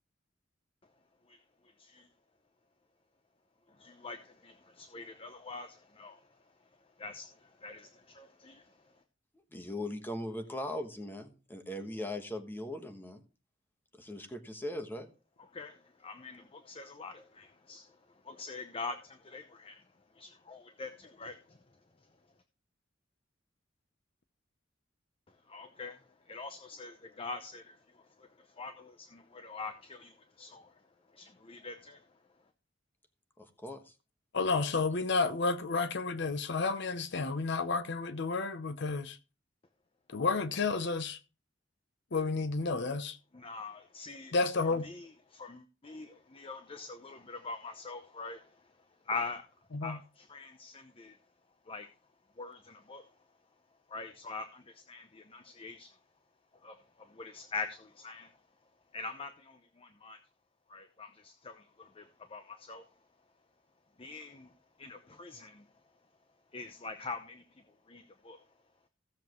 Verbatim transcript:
Would, would you would you like to be persuaded otherwise, or no? That's that is the truth to you. Behold, he cometh with clouds, man, and every eye shall behold him, man. That's what the scripture says, right? Okay. I mean, the book says a lot of things. The book said God tempted Abraham. We should roll with that too, right? Okay. It also says that God said, if you afflict the fatherless and the widow, I'll kill you with the sword. We should believe that too. Of course. Hold on. So we're not work, rocking with that. So help me understand. We're not working with the word because the word tells us what we need to know. That's nah. See, that's the whole. Me, for me, Neo, just a little bit about myself, right? I mm-hmm. I've transcended like words in a book, right? So I understand the enunciation of, of what it's actually saying, and I'm not the only one, mind you, right? But I'm just telling you a little bit about myself. Being in a prison is like how many people read the book.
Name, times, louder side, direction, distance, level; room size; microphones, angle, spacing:
voice 1, 3.7-9.0 15.4-22.1 25.3-32.2 43.3-44.3 44.6-51.2 51.6-51.9 52.4-53.2 53.9-56.0 56.5-58.4 58.9-60.2 60.7-62.9 64.0-65.8 66.5-68.5, left 4 dB, 30° left, 0.8 m, -45 dB
voice 2, 9.5-13.2 14.0-15.1 33.4-33.9, left 1 dB, 10° left, 1.3 m, -39 dB
voice 3, 34.3-39.2 40.1-41.2 42.1-43.2 44.3-44.9 49.7-50.0, left 4 dB, 65° left, 0.7 m, -31 dB
16.0 x 7.4 x 3.0 m
head